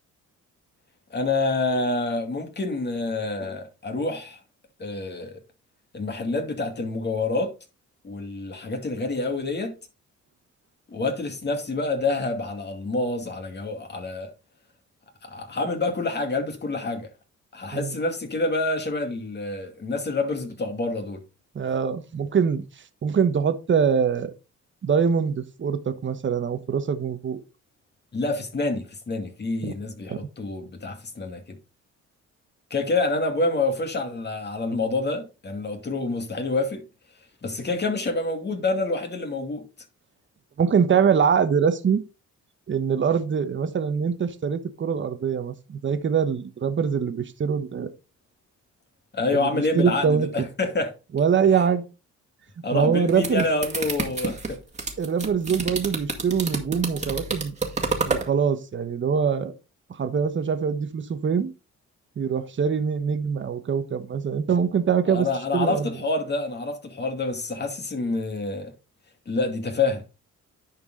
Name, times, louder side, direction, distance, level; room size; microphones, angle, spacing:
voice 1, 1.1-4.4 4.8-5.4 5.9-7.5 8.0-9.7 10.9-14.3 15.2-17.1 17.5-21.2 28.1-31.6 32.7-36.8 37.4-39.6 49.1-50.9 52.6-54.6 65.1-68.7 69.3-70.1, left 3 dB, 35° left, 2.4 m, -27 dB
voice 2, 21.5-22.6 23.0-24.3 24.8-27.4 29.6-29.7 30.1-30.2 40.6-42.0 42.7-47.9 49.3-50.3 51.1-51.8 52.7-53.5 55.0-57.5 58.0-59.5 60.0-61.5 62.2-65.3 65.5-65.9, right 6 dB, 40° right, 1.1 m, -23 dB
sound 1, 52.9-58.3, right 3 dB, 25° right, 1.9 m, -29 dB
10.5 x 4.6 x 3.9 m
cardioid pair, 90°, 30 cm